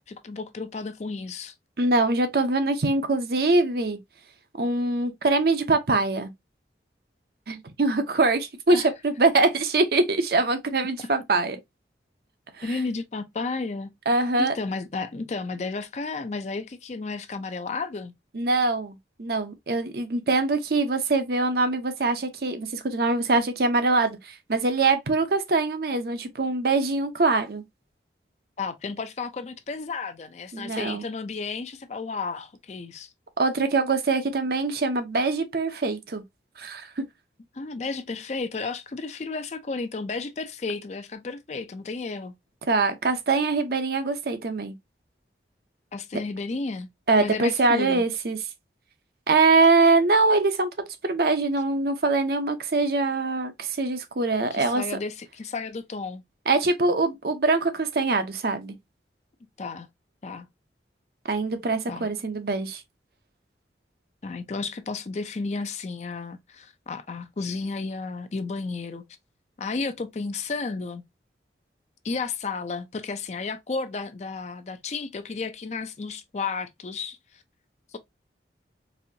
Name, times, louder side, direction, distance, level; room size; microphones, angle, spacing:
voice 1, 0.1-1.5 8.7-8.9 12.6-13.9 14.4-18.1 28.6-33.1 37.5-42.3 45.9-46.9 47.2-48.0 54.5-56.2 59.6-59.9 60.2-60.5 61.9-62.1 64.2-69.0 69.6-71.0 72.0-77.2 77.9-78.0, left 4 dB, 40° left, 0.4 m, -32 dB
voice 2, 1.8-4.0 4.6-6.3 7.5-11.6 12.6-12.8 14.1-14.5 18.3-27.6 30.5-31.0 33.4-36.2 36.6-37.0 42.7-44.7 47.1-48.4 49.3-54.8 56.5-58.7 61.3-62.8, right 3 dB, 60° right, 0.7 m, -23 dB
4.2 x 2.6 x 2.6 m
head